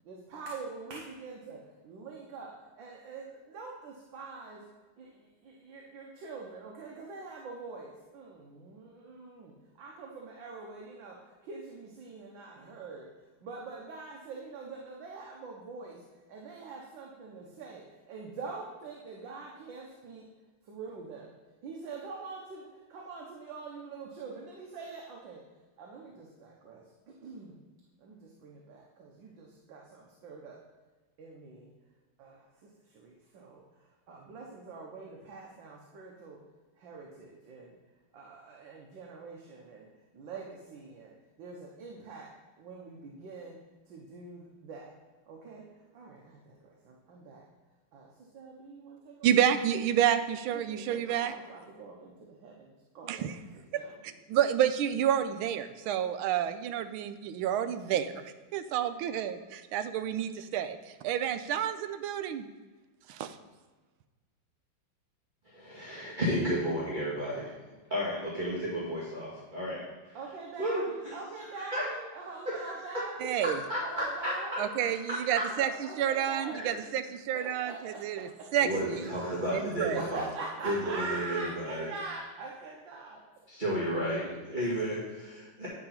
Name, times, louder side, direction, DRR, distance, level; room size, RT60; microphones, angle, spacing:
voice 1, 0.0-4.7 5.0-20.3 20.6-21.3 21.6-27.6 28.0-30.6 31.2-31.7 32.2-36.4 36.7-37.8 38.1-42.3 42.6-43.6 43.9-44.9 45.3-47.5 47.9-49.3 50.5-53.3 53.7-54.1 70.1-73.3 73.8-74.7 75.6-76.7 77.3-78.5 79.9-83.2, right 3 dB, 70° right, -1 dB, 1.6 m, -44 dB
voice 2, 49.2-51.3 53.1-53.3 54.3-58.2 58.5-62.5 63.1-63.4 73.2-73.6 74.6-80.0, right 10 dB, 90° right, 10 dB, 1.4 m, -29 dB
voice 3, 65.5-67.5 67.9-70.2 70.6-71.1 71.7-71.8 72.6-72.7 73.7-73.8 74.2-74.6 75.1-75.2 76.5-76.7 78.6-80.2 80.6-81.9 83.5-85.7, equal, 25° right, -8 dB, 1.7 m, -32 dB
9.4 x 4.8 x 5.8 m, 1.3 s
omnidirectional pair, 2.2 m